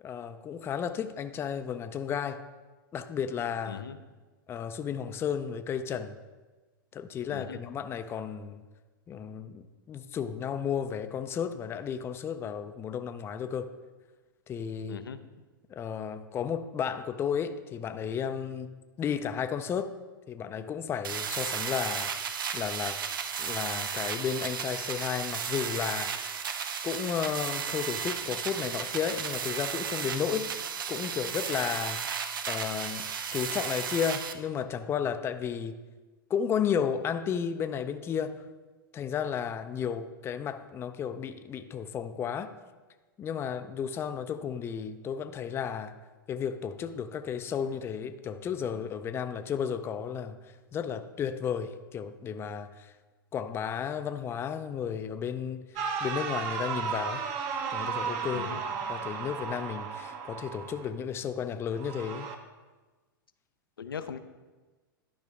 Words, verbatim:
Ờ, cũng khá là thích Anh trai vượt ngàn chông gai, đặc biệt là Ừ. ờ, Subin Hoàng Sơn với Cây Trần, thậm chí là cái Ừ. nhóm bạn này còn ừm, rủ nhau mua vé concert và đã đi concert vào mùa đông năm ngoái rồi cơ. Thì Ừ. ờ, có một bạn của tôi ấy thì bạn ấy um, đi cả hai concert, thì bạn ấy cũng phải so sánh là là là là cái bên Anh trai Say Hi mặc dù là cũng uh, khâu tổ chức có phút này nọ kia ấy, nhưng mà thực ra cũng không đến nỗi, cũng kiểu rất là ờ, chú trọng này kia, nhưng mà chẳng qua là tại vì cũng có nhiều anti bên này bên kia, thành ra là nhiều cái mặt nó kiểu bị bị thổi phồng quá. Nhưng mà dù sao nói cho cùng thì tôi vẫn thấy là cái việc tổ chức được các cái show như thế kiểu trước giờ ở Việt Nam là chưa bao giờ có, là rất là tuyệt vời, kiểu để mà quảng bá văn hóa, người ở bên bên nước ngoài người ta nhìn vào ấy, thì người ta thấy ok, và thấy nước Việt Nam mình có thể tổ chức được những cái show ca nhạc lớn như thế. Tôi nhớ không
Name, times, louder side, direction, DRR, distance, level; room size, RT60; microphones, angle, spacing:
voice 1, 0.0-2.4 2.9-3.9 4.5-6.2 6.9-8.6 9.1-13.7 14.5-15.0 15.7-19.9 20.3-22.1 22.5-23.0 23.4-26.1 26.8-30.5 30.9-32.0 32.5-33.0 33.3-35.8 36.3-38.4 38.9-42.5 43.2-45.9 46.3-50.4 50.7-52.9 53.3-57.2 57.7-58.6 58.9-62.3, left 7 dB, 20° left, 10 dB, 0.4 m, -33 dB
voice 2, 3.7-4.0 7.3-7.6 14.9-15.2 58.3-58.6 63.8-64.2, left 7 dB, 80° left, 9 dB, 0.5 m, -39 dB
sound 1, 21.0-34.3, right 7 dB, 70° right, 0.6 m, -34 dB
sound 2, 55.8-60.9 61.7-62.3, right 6 dB, 45° right, 0.9 m, -34 dB
11.0 x 5.2 x 3.5 m, 1.3 s
hypercardioid pair, 100°, 12 cm